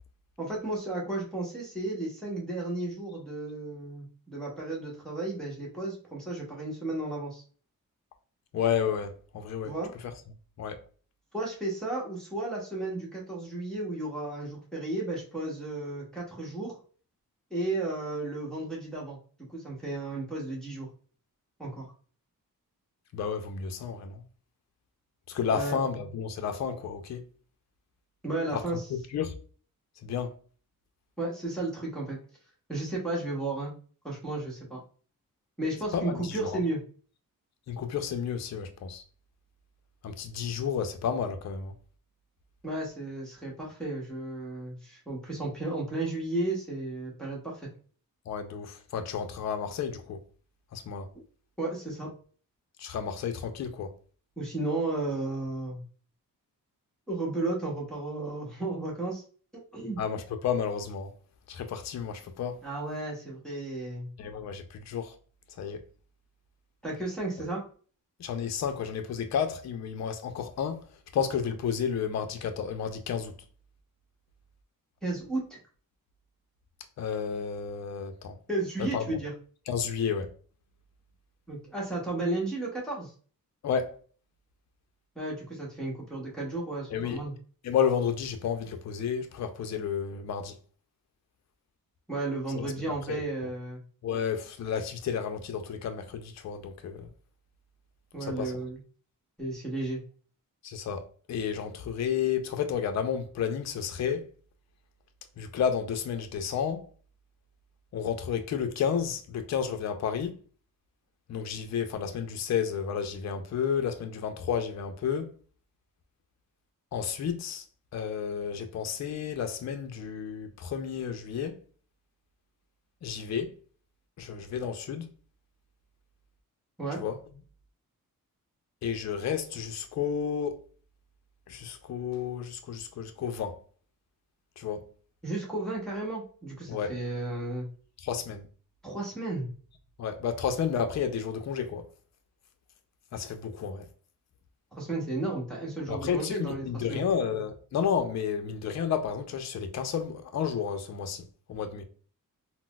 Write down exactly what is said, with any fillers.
En fait, moi, ce à quoi je pensais, c'est les cinq derniers jours de, de ma période de travail, ben, je les pose, comme ça, je pars une semaine en avance. Ouais, ouais, ouais. En vrai, Tu ouais, tu peux vois? faire ça. Ouais. Soit je fais ça, ou soit la semaine du quatorze juillet où il y aura un jour férié, ben, je pose euh, quatre jours et euh, le vendredi d'avant. Du coup, ça me fait un- une pause de dix jours encore. Bah ouais, vaut mieux ça, vraiment. Parce que la fin, bah Euh, bon, c'est la fin, quoi, ok. ouais, la Alors fin, qu'une c'est clôture, c'est bien. ouais, c'est ça le truc en fait. Je sais pas, je vais voir, hein. Franchement, je sais pas. Mais je C'est pense pas qu'une mal dix coupure, jours, c'est hein. mieux. Une coupure, c'est mieux aussi, ouais, je pense. Un petit dix jours, ouais, c'est pas mal, quand même, hein. Ouais, ce serait parfait. Je, je- en plus, en plein, en plein juillet, c'est période parfaite. Ouais, de ouf. Enfin, tu rentreras à Marseille, du coup, à ce moment-là. Ouais, c'est ça. Tu seras à Marseille tranquille, quoi. Ou sinon, euh, rebelote, on repart euh, en vacances. Ah, moi, je peux pas, malheureusement. Je serais parti, mais moi, je peux pas. Ah ouais, c'est vrai. Et ouais, moi, j'ai plus de jours. Ça y est. T'as que cinq, c'est ça? J'en ai cinq, quoi. J'en ai posé quatre. Il me- il m'en reste encore un. Je pense que je vais le poser le mardi quatorze, le mardi quinze août. Quinze août? Euh... Attends. Quinze Euh, juillet, tu veux pardon. dire? quinze juillet, ouais. Donc- ah, c'est à Torbelenji le quatorze. Ouais. Ouais, du coup, ça te fait une coupure de quatre jours, ouais, Et c'est pas oui. mal. Et moi, le vendredi, j'ai pas envie de le poser. Je préfère poser le mardi. Ouais, le C'est la vendredi, semaine en après. vrai, euh, Ouais, pff, l'activité, elle est ralentie dans tous les cas le mercredi, tu vois. Donc, euh, donc ouais, ça passe, hein. le, c'est c'est léger. C'est ça. Et j'entrerai. Parce qu'en fait, regarde, là, mon planning, ce serait. Vu que là, dans deux semaines, je descends. On rentrerait que le quinze. Le quinze, je reviens à Paris. Donc j'y vais, enfin la semaine du seize, euh, voilà, j'y vais un peu. La semaine du vingt-trois, j'y vais un peu. Ensuite, euh, j'ai pensé la semaine du premier juillet, j'y vais. Je, je vais dans le sud, tu Ouais. vois. Et je reste jusqu'au jusqu'au jusqu'au jusqu'au jusqu'au vingt, tu vois. Jusqu'au vingt carrément. Du coup, ça te Ouais, fait euh, trois semaines. trois semaines. Ouais, bah trois semaines, mais après il y a des jours de congé, quoi. Ah, ça fait beaucoup en vrai. Trois semaines, c'est énorme. T'as un seul jour de Après, tu sais, congé dans mi- les mine trois de rien, semaines. euh, non, non, mais mine de rien, là, par exemple, tu vois, je suis allé qu'un seul, un jour euh, ce mois-ci, au mois de mai.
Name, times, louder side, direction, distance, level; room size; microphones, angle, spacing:
voice 1, 0.4-7.4 9.6-9.9 11.3-16.8 17.5-19.2 19.5-20.9 21.6-21.9 25.5-25.8 28.2-28.8 31.2-32.2 32.7-33.7 34.0-34.8 35.6-36.8 42.6-47.6 51.6-52.1 54.4-55.8 57.1-59.2 59.5-60.0 62.6-64.1 66.8-67.6 75.0-75.6 78.5-79.3 81.5-83.1 85.2-87.3 92.1-93.8 98.1-98.8 99.4-100.0 126.8-127.0 135.2-137.7 138.8-139.5 144.7-147.0, right 2 dB, ahead, 0.9 m, -33 dB
voice 2, 8.5-9.8 10.0-10.1 10.6-10.8 23.1-24.2 25.3-27.3 28.5-28.6 28.9-29.3 30.0-30.4 35.9-36.6 37.7-39.0 40.0-41.7 48.3-50.2 50.7-51.1 52.8-53.9 60.0-61.1 61.5-62.6 64.2-65.2 65.5-65.8 68.2-70.8 71.1-73.3 77.0-78.4 78.8-79.2 79.7-80.3 83.6-84.0 86.9-87.2 87.6-90.6 92.6-93.2 94.0-97.1 98.2-98.6 100.6-104.3 105.4-106.9 107.9-110.4 111.3-115.3 116.9-117.7 117.9-121.6 123.0-123.5 124.2-125.1 127.0-127.2 128.8-130.6 131.5-133.6 134.6-134.9 136.7-137.0 138.0-138.5 140.0-141.9 143.1-143.8 145.9-151.8, left 7 dB, 50° left, 0.5 m, -31 dB
3.9 x 2.0 x 2.3 m
wide cardioid pair, 115°, 34 cm